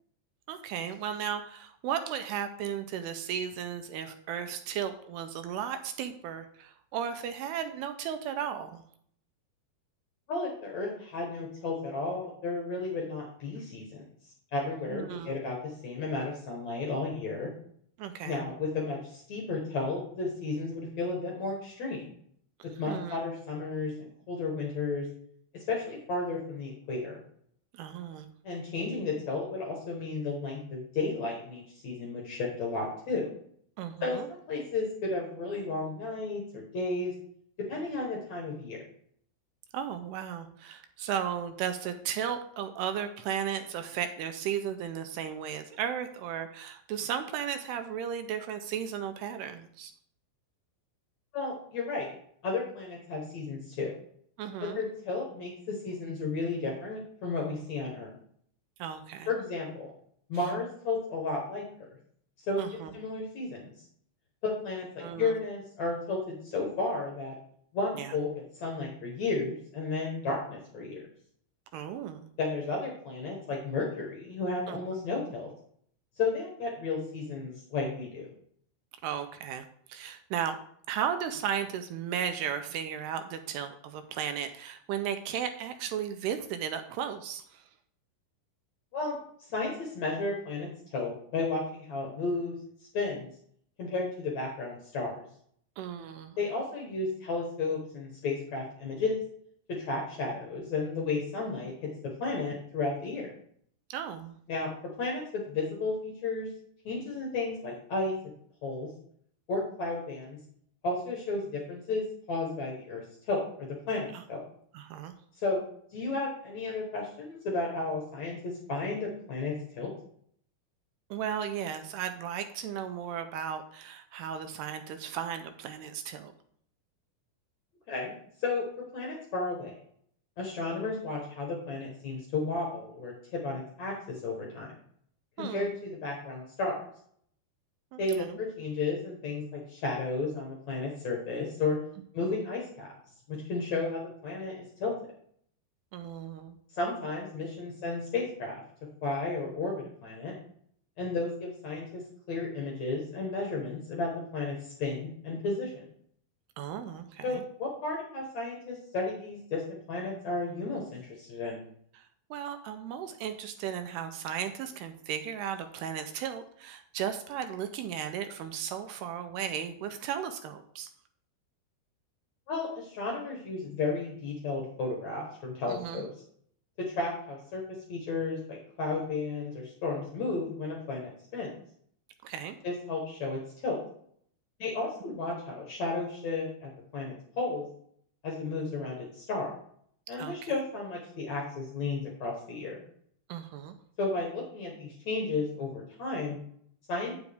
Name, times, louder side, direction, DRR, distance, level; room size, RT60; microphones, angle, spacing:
voice 1, 0.5-8.8 14.9-15.3 18.0-18.4 22.6-23.2 27.7-28.3 33.8-34.3 39.7-49.9 54.4-54.8 58.8-59.3 62.6-62.9 65.0-65.4 68.0-68.1 71.7-72.3 74.7-74.8 79.0-80.6 80.9-87.6 95.8-96.4 103.9-104.4 114.1-114.2 114.7-115.1 121.1-126.3 135.4-135.7 137.9-138.4 142.2-142.4 145.9-146.6 156.6-157.4 161.9-170.9 175.7-176.1 182.2-182.6 190.2-190.5 193.3-193.7, right 9 dB, 80° right, 8 dB, 2.5 m, -35 dB
voice 2, 10.3-14.0 14.5-17.5 18.3-22.1 22.6-25.1 25.5-27.2 28.4-33.3 34.0-37.1 37.6-38.8 51.3-52.1 52.4-53.9 54.6-58.1 59.3-59.9 60.3-61.6 62.5-62.6 62.9-63.7 64.4-67.3 67.7-68.3 68.6-71.0 72.4-75.5 76.2-78.3 88.9-89.2 89.5-92.5 92.9-93.3 93.8-95.2 96.4-99.2 99.7-103.3 104.5-106.5 106.9-108.1 108.6-108.9 109.5-110.4 110.8-114.4 115.4-115.6 115.9-119.9 127.9-129.8 130.4-134.7 135.4-136.8 138.0-141.8 142.1-142.9 143.3-144.9 146.7-148.6 149.0-150.3 151.0-152.0 152.3-155.8 157.2-161.6 172.5-176.1 176.8-177.6 177.9-181.5 182.6-183.8 184.6-187.7 188.2-189.5 190.1-192.8 194.0-196.4 196.9-197.2, left 3 dB, 65° left, -1 dB, 1.9 m, -33 dB
9.2 x 7.0 x 3.5 m, 0.64 s
omnidirectional pair, 4.9 m